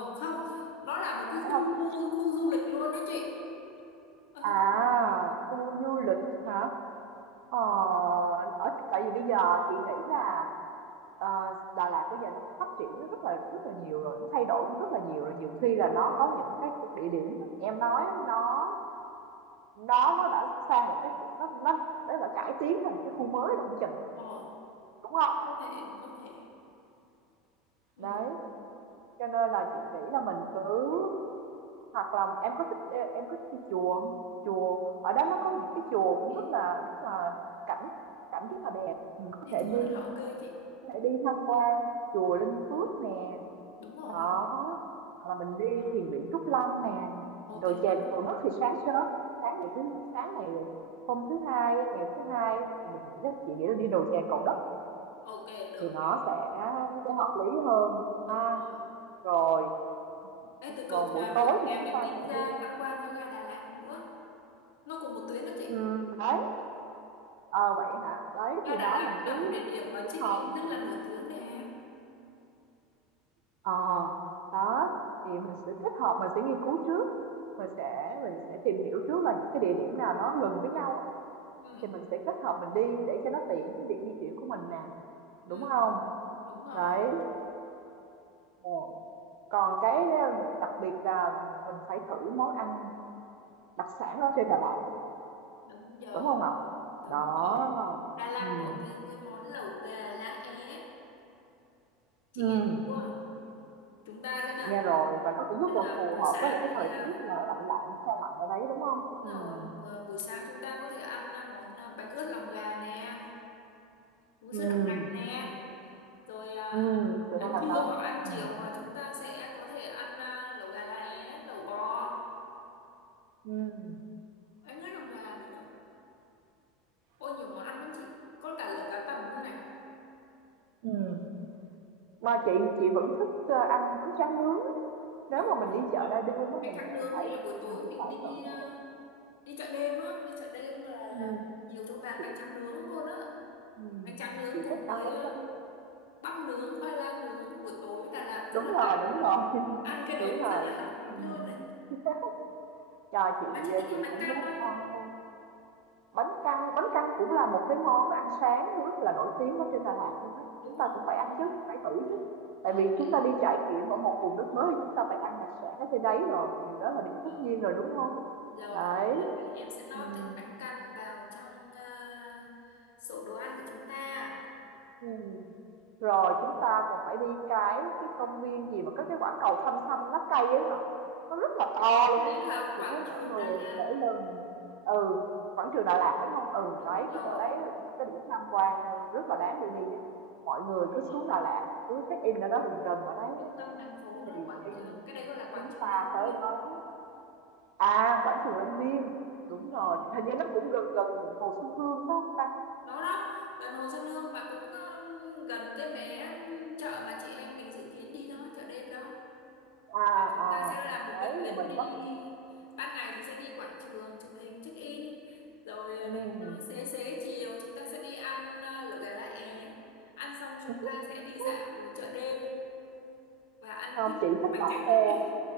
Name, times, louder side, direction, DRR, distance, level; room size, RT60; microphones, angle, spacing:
voice 1, 0.0-3.3 4.3-4.9 24.2-24.5 25.4-26.4 28.0-28.2 35.8-35.9 36.3-36.5 39.4-40.6 43.8-44.3 45.9-46.0 47.5-48.1 55.2-56.1 58.3-58.8 60.6-64.1 64.9-65.8 68.6-71.8 81.6-81.9 85.5-85.7 86.4-86.9 95.7-96.3 97.0-97.7 98.1-100.9 102.3-102.6 102.9-103.2 104.1-104.8 105.7-107.2 109.1-113.3 114.4-115.6 116.3-117.0 117.4-122.2 124.6-125.7 127.2-128.1 128.4-129.6 135.3-136.1 136.6-138.8 139.4-143.3 144.0-145.4 146.2-148.9 149.8-151.7 153.5-154.6 160.6-161.5 162.7-162.8 167.3-167.4 168.5-172.5 173.0-174.4 182.1-183.8 186.8-187.5 190.8-191.3 193.4-196.5 199.5-200.0 202.8-209.2 210.3-212.3 212.7-219.8 220.2-222.7 223.6-224.2 224.5-225.2, left 4 dB, 90° left, 2 dB, 0.8 m, -39 dB
voice 2, 4.4-6.7 7.5-10.5 11.2-18.8 19.8-21.1 21.4-21.8 22.1-24.1 25.0-25.5 28.0-28.4 29.2-31.1 31.9-34.1 34.4-37.4 37.7-37.9 38.3-39.9 40.8-41.9 42.1-43.4 44.1-44.8 45.2-47.2 47.5-49.1 49.4-50.7 51.1-54.6 55.8-58.0 58.3-58.6 59.2-59.7 60.9-62.6 65.7-66.5 67.5-69.5 70.2-70.4 73.6-74.1 74.5-74.9 75.2-77.1 77.6-81.0 81.8-84.9 85.5-86.0 86.7-87.2 88.6-88.9 89.5-92.9 93.8-94.8 96.1-96.5 97.1-98.0 98.4-98.7 102.4-102.8 104.6-109.7 114.5-115.1 116.7-117.9 118.3-118.4 123.4-124.0 130.8-131.3 132.2-133.1 133.5-134.7 135.3-136.8 137.1-137.3 137.7-138.8 141.1-141.4 143.8-144.2 144.5-144.6 144.9-145.0 145.4-145.5 148.5-149.8 150.2-150.7 151.1-151.5 152.0-152.3 153.1-155.1 156.1-162.2 162.6-168.1 168.7-169.3 169.9-170.4 175.0-175.5 176.0-180.8 181.3-182.3 182.9-184.5 184.9-185.2 185.6-187.7 188.0-190.0 190.4-191.6 191.9-193.5 194.3-195.0 195.8-196.8 197.8-199.1 199.5-202.5 209.9-210.7 211.1-211.8 216.0-216.6 220.8-220.9 221.4-221.6 224.0-225.2, right 7 dB, 75° right, 7 dB, 0.5 m, -30 dB
8.6 x 6.2 x 2.7 m, 2.8 s
supercardioid pair, 110°, 0 cm